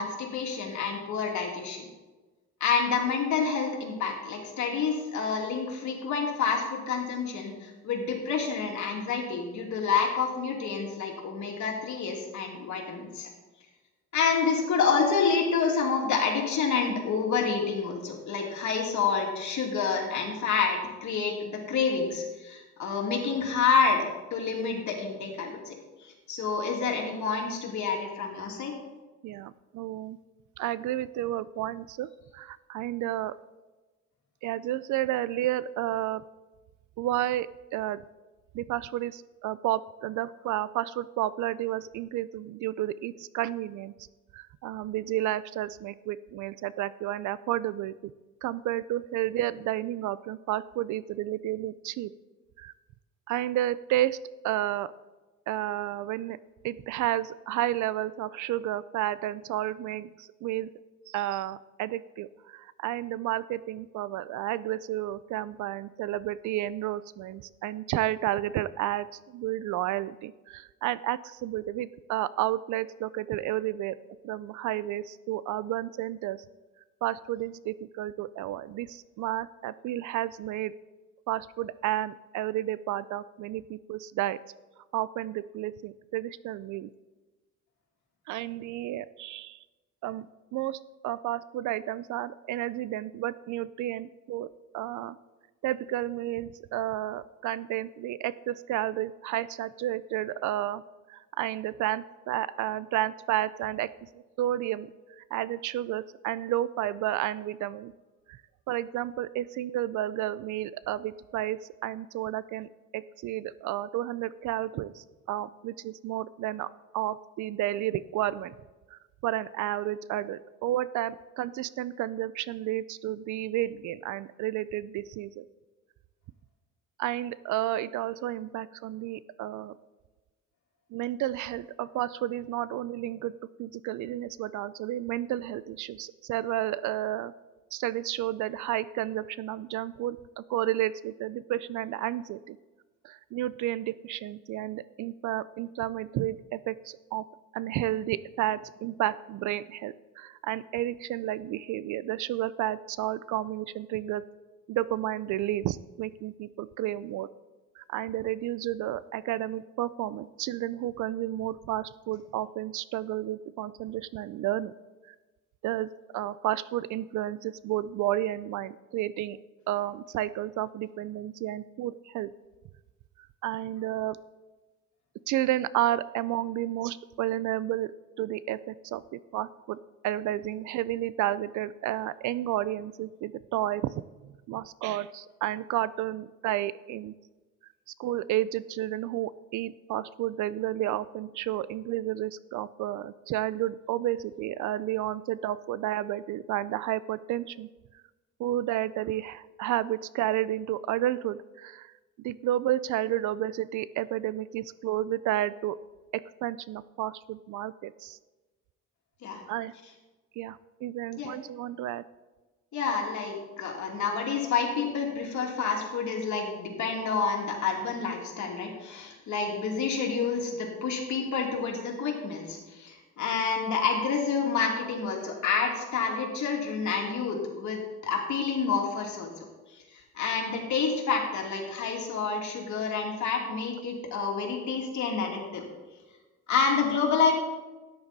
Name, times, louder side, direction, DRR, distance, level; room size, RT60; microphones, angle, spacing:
voice 1, 0.0-1.9 2.6-13.3 14.1-24.0 24.3-25.7 26.0-28.7 209.2-209.4 211.2-211.3 212.7-229.3 229.7-235.6 236.5-237.3, left 5 dB, 70° left, 0 dB, 2.6 m, -28 dB
voice 2, 29.2-30.2 30.6-33.4 34.4-36.2 37.0-38.0 38.5-43.9 44.3-48.1 48.4-52.1 52.6-52.7 53.3-54.2 54.4-54.9 55.5-56.4 56.6-60.7 61.1-74.0 74.2-76.4 77.0-80.7 81.3-84.4 84.9-86.9 88.3-89.6 90.0-94.5 94.7-95.2 95.6-100.8 101.1-104.9 105.2-107.9 108.3-108.4 108.7-116.7 116.9-118.5 118.9-125.4 127.0-129.7 130.9-133.3 133.6-137.3 137.7-142.6 143.0-147.3 147.5-154.2 154.7-157.3 157.8-164.7 165.6-169.4 169.7-172.3 173.4-174.2 175.3-177.9 178.2-179.8 180.0-187.1 188.0-197.7 198.4-201.9 202.2-205.8 206.1-208.2 209.5-209.7 210.4-212.0, right 14 dB, 75° right, 18 dB, 0.5 m, -31 dB
13.0 x 9.9 x 4.1 m, 1.2 s
cardioid pair, 90°, 30 cm